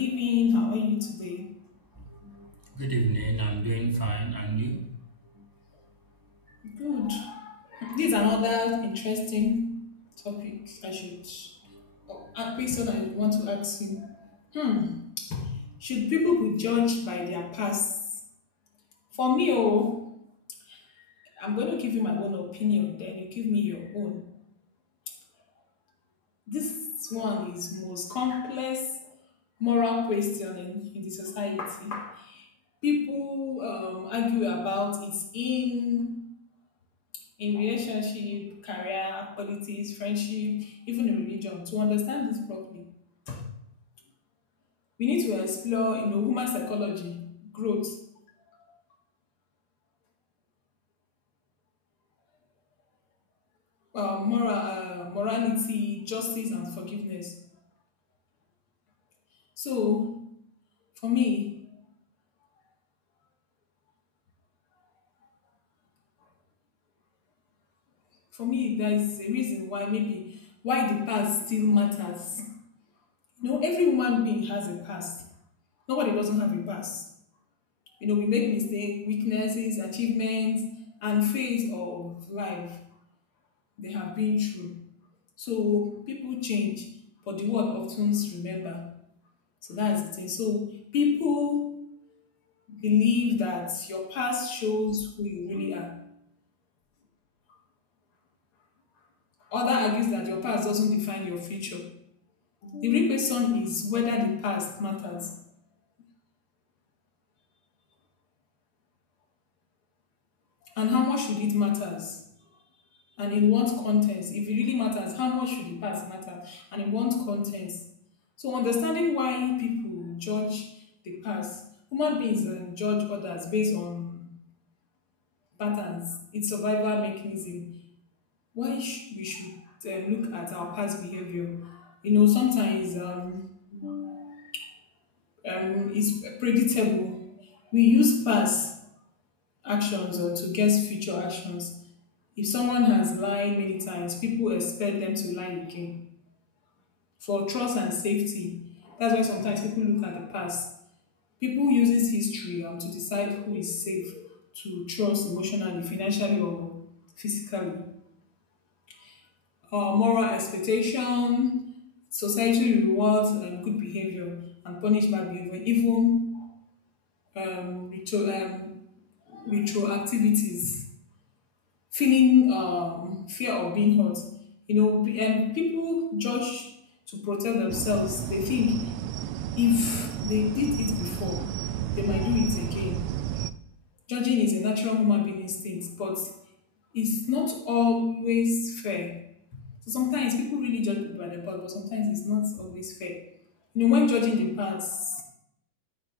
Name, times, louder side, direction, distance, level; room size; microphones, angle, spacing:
voice 1, 0.0-1.6 6.6-9.9 10.2-11.5 12.1-14.2 14.5-15.5 15.8-17.9 19.1-20.1 20.7-20.8 21.4-24.2 26.5-29.0 29.6-32.5 32.8-36.3 37.4-42.8 43.3-43.4 45.0-48.0 53.9-57.4 59.6-60.2 61.0-61.6 68.4-72.5 73.4-75.2 75.9-77.0 78.0-80.8 81.0-82.8 83.8-84.8 85.4-86.9 87.3-88.9 89.7-91.8 92.7-96.1 99.5-101.9 102.6-105.4 110.8-112.2 113.2-117.8 118.4-120.7 121.1-121.6 121.9-124.3 125.6-127.8 128.5-129.5 129.8-133.4 133.7-134.7 135.4-137.2 137.7-138.8 139.6-141.8 142.4-146.0 147.2-150.7 151.4-154.2 154.6-156.8 157.2-157.9 159.0-159.1 159.7-161.6 162.1-166.5 167.4-168.8 169.3-170.8 171.9-174.3 174.7-176.7 177.1-179.0 179.6-181.6 182.0-183.1 184.1-186.3 186.9-189.2 189.5-193.2 193.7-195.2, left 6 dB, 75° left, 2.7 m, -27 dB
voice 2, 2.1-4.9 11.7-11.8, right 2 dB, 10° right, 1.2 m, -29 dB
sound 1, 177.7-183.5, right 11 dB, 90° right, 1.6 m, -32 dB
13.0 x 6.1 x 5.9 m
omnidirectional pair, 2.4 m